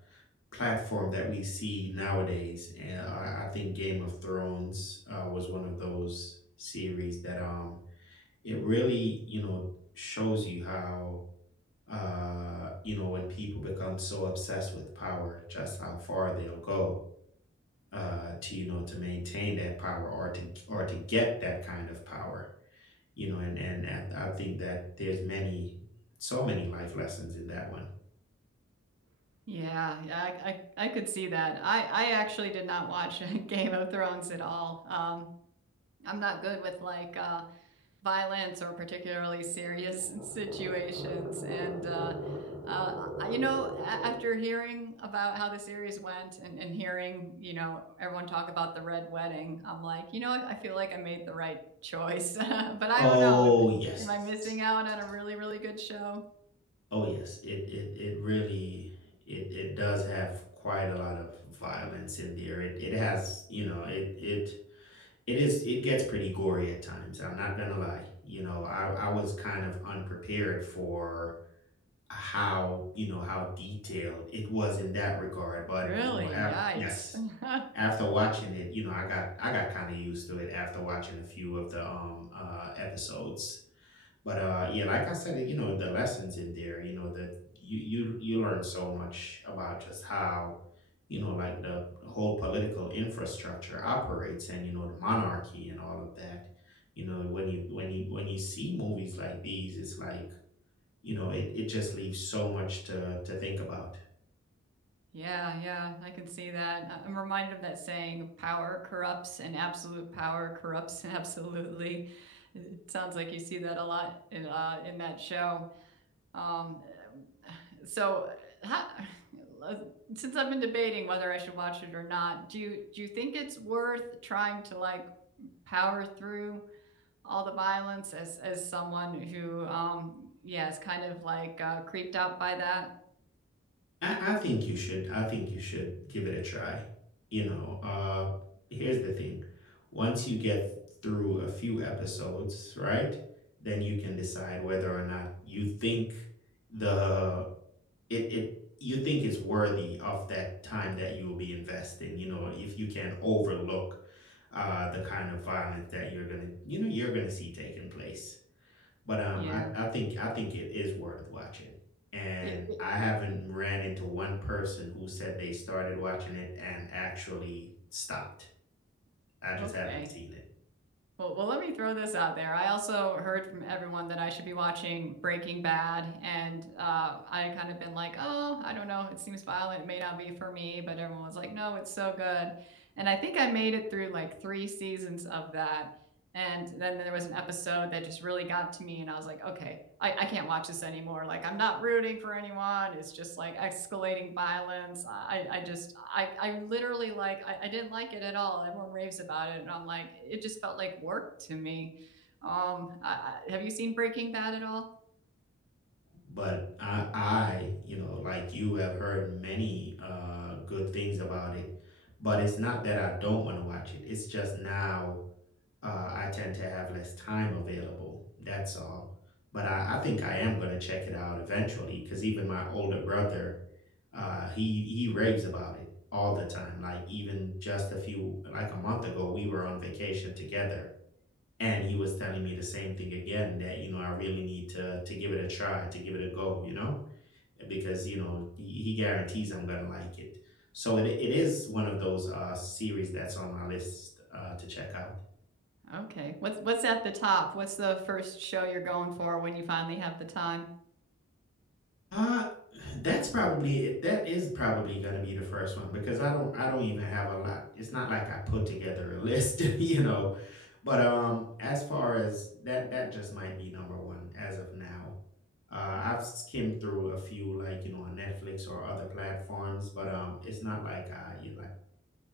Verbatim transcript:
platform that we see nowadays. And I, I think Game of Thrones uh, was one of those series that um it really, you know, shows you how uh you know when people become so obsessed with power, just how far they'll go uh to you know to maintain that power or to or to get that kind of power. You know, and and, and I think that there's many so many life lessons in that one. Yeah, yeah, I, I, I could see that. I, I actually did not watch Game of Thrones at all. Um, I'm not good with like uh, violence or particularly serious situations. And, uh, uh, you know, a- after hearing about how the series went and, and hearing, you know, everyone talk about the Red Wedding, I'm like, you know what? I feel like I made the right choice. But I don't know. Oh Am I yes. missing out on a really, really good show? Oh yes, it it, it really it, it does have quite a lot of violence in there. It it has, you know, it it it is it gets pretty gory at times. I'm not gonna lie. You know, I, I was kind of unprepared for how, you know, how detailed it was in that regard. But, you know, Really? af- Yikes. yes, after watching it, you know, I got I got kind of used to it after watching a few of the um uh episodes. But uh yeah, like I said, you know, the lessons in there, you know, that you you you learn so much about just how, you know, like the whole political infrastructure operates and, you know, the monarchy and all of that. You know, when you when you when you see movies like these, it's like, you know, it, it just leaves so much to to think about. Yeah, yeah, I can see that. I- I'm reminded of that saying, power corrupts and absolute power corrupts absolutely. It sounds like you see that a lot in uh, in that show. Um, so, how, since I've been debating whether I should watch it or not, do you do you think it's worth trying to like power through all the violence as as someone who, um, yeah, is kind of like uh, creeped out by that? I, I think you should I think you should give it a try. You know, uh here's the thing. Once you get through a few episodes, right? Then you can decide whether or not you think the it it you think it's worthy of that time that you will be investing. You know, if you can overlook uh the kind of violence that you're gonna you know you're gonna see taking place. But um, I, Yeah. I think I think it is worth watching. And It, I haven't ran into one person who said they started watching it and actually stopped. I just haven't okay. seen it. Well, well, let me throw this out there. I also heard from everyone that I should be watching Breaking Bad, and uh, I kind of been like, oh, I don't know, it seems violent, it may not be for me, but everyone was like, no, it's so good. And I think I made it through like three seasons of that. And then there was an episode that just really got to me, and I was like, okay, I, I can't watch this anymore. Like, I'm not rooting for anyone. It's just like escalating violence. I, I just, I, I literally like, I, I didn't like it at all. Everyone raves about it, and I'm like, it just felt like work to me. Um, I, I- have you seen Breaking Bad at all? But I, I, you know, like you have heard many uh, good things about it. But it's not that I don't want to watch it. It's just now uh, I tend to have less time available. That's all. But I, I think I am going to check it out eventually because even my older brother, uh, he he raves about it all the time. Like even just a few, like a month ago, we were on vacation together, and he was telling me the same thing again that you know I really need to to give it a try, to give it a go. You know, because you know he, he guarantees I'm gonna like it. So it it is one of those uh, series that's on my list uh, to check out. Okay. What's what's at the top? What's the first show you're going for when you finally have the time? Uh that's probably that is probably gonna be the first one because I don't I don't even have a lot. It's not like I put together a list, you know. But um, as far as that, that just might be number one as of now. Uh, I've skimmed through a few like you know on Netflix or other platforms, but um, it's not like I you know, like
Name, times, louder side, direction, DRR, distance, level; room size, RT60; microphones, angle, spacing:
voice 1, 0.5-7.8 8.1-9.6 9.9-11.2 11.9-16.9 17.9-22.5 22.7-25.7 26.2-27.8 53.0-54.1 54.4-54.5 56.9-58.9 59.3-71.3 72.1-76.5 76.7-77.2 77.7-83.6 83.8-87.3 87.6-90.5 91.1-96.4 97.0-100.2 101.0-103.9 134.0-136.8 137.3-138.3 138.7-139.4 139.6-140.6 141.0-143.1 143.6-146.2 146.7-147.4 148.1-148.4 148.8-153.8 154.1-158.3 158.8-161.7 162.1-167.7 167.9-168.3 169.4-170.4 206.2-211.6 211.9-215.2 215.8-219.0 219.5-223.5 224.1-225.8 226.1-230.9 231.6-236.9 237.6-240.1 240.7-245.1 252.1-252.4 252.7-265.1 265.7-271.7, left 1 dB, 75° left, -1 dB, 0.9 m, -33 dB
voice 2, 29.5-35.3 36.0-37.4 38.0-42.4 42.6-51.6 51.8-53.6 54.0-56.2 75.8-76.8 77.1-77.6 105.1-115.7 116.3-125.0 125.4-126.6 127.2-132.9 159.4-159.7 162.4-162.8 169.5-170.1 171.2-185.9 186.3-201.2 201.5-201.9 202.4-204.9 245.8-250.7, right 4 dB, 65° right, 7 dB, 0.4 m, -34 dB
sound 1, 39.5-44.4, equal, ahead, 0.6 m, -39 dB
3.7 x 2.0 x 2.4 m, 0.68 s
head